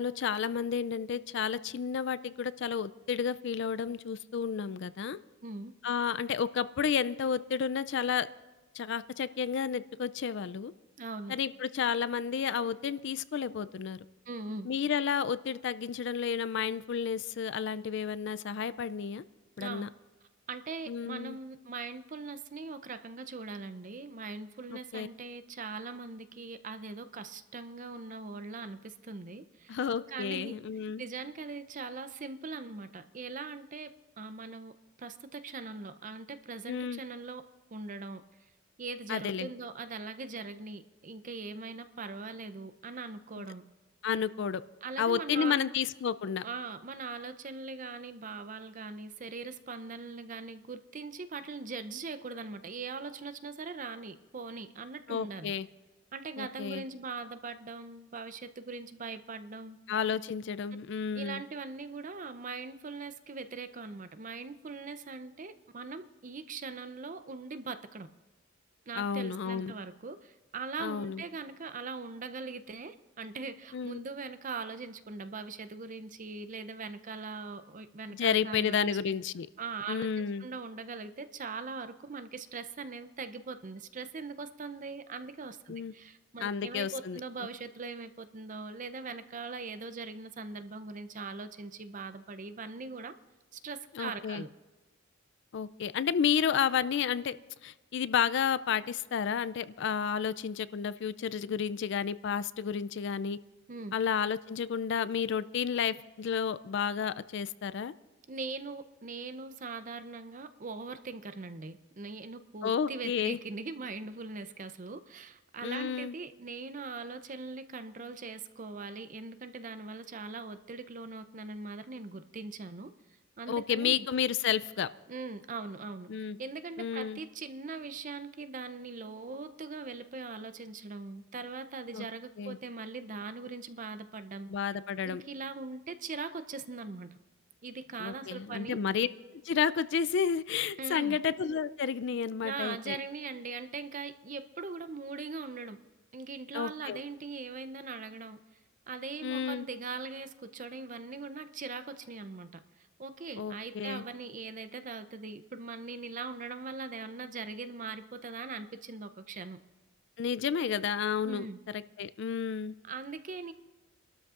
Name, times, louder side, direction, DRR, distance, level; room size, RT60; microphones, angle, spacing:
voice 1, 0.0-5.2 5.8-8.3 8.8-10.7 11.3-14.0 14.7-19.2 19.6-19.9 20.9-21.4 24.7-25.1 29.7-31.0 36.7-37.0 39.1-39.5 43.4-43.5 44.0-44.6 45.0-46.4 55.1-55.7 56.4-56.8 59.9-61.4 68.9-69.7 70.8-71.2 73.7-74.0 78.1-79.5 79.9-80.5 85.7-85.9 86.4-87.2 93.9-94.4 95.5-97.4 97.6-103.4 103.9-107.9 112.6-113.4 115.6-116.1 123.5-124.9 126.1-126.4 126.8-127.2 131.9-132.0 132.4-132.6 134.5-135.2 138.0-139.1 139.4-143.0 146.5-147.0 149.2-149.7 153.4-154.0 160.2-161.5 161.7-162.7, left 7 dB, 60° left, 16 dB, 0.4 m, -31 dB
voice 2, 5.4-5.7 11.0-11.3 14.3-14.7 19.6-19.9 20.5-29.8 30.1-30.6 31.0-34.7 35.0-37.4 37.7-38.2 38.8-43.6 44.8-45.7 46.4-55.5 56.1-59.8 61.1-68.1 68.9-79.0 79.6-93.2 93.5-94.5 103.7-103.9 108.3-122.9 123.4-124.1 125.1-134.5 135.0-137.1 137.6-138.8 140.8-141.2 142.4-145.8 146.1-148.4 148.9-152.6 153.0-159.6 161.2-161.6 162.9-163.5, right 4 dB, 40° right, 11 dB, 0.6 m, -41 dB
30.0 x 12.5 x 2.5 m, 1.2 s
head